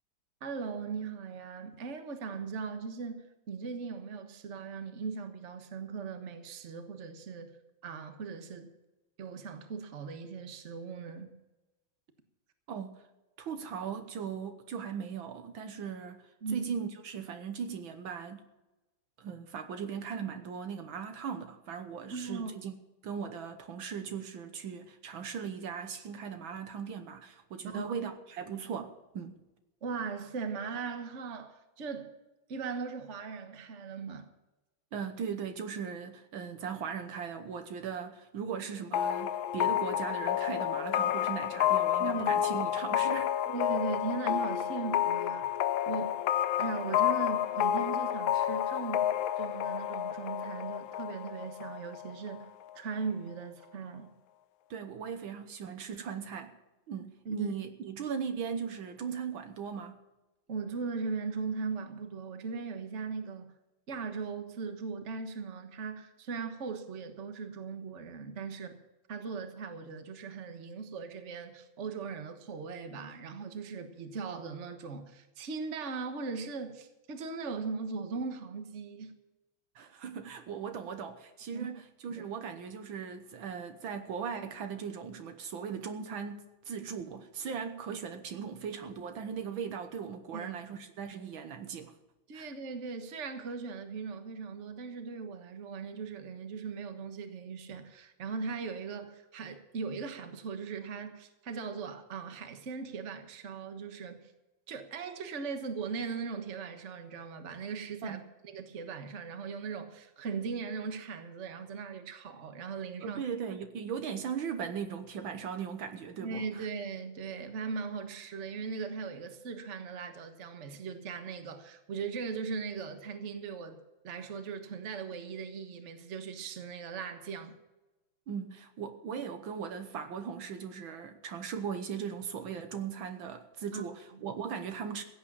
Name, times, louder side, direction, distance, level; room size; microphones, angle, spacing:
voice 1, 0.4-7.5 7.8-8.7 9.2-11.3 16.4-16.7 22.1-22.5 27.6-27.9 29.8-32.1 32.5-34.3 38.4-38.5 42.0-42.3 43.4-45.6 45.9-46.1 46.6-49.1 49.4-52.5 52.7-54.1 57.2-57.5 60.5-63.5 63.9-68.7 69.1-79.1 81.5-81.7 90.3-90.5 92.3-104.3 104.7-113.2 116.2-123.8 124.0-127.5 133.7-133.8, right 5 dB, 40° right, 1.4 m, -39 dB
voice 2, 13.4-18.5 19.2-22.7 23.0-29.4 34.9-43.4 54.7-56.5 56.9-60.0 79.8-91.9 92.3-92.5 108.0-108.3 113.0-116.7 128.3-135.0, right 7 dB, 70° right, 1.8 m, -38 dB
sound 1, 38.9-52.4, left 11 dB, 75° left, 1.4 m, -30 dB
16.0 x 8.7 x 7.2 m
omnidirectional pair, 2.3 m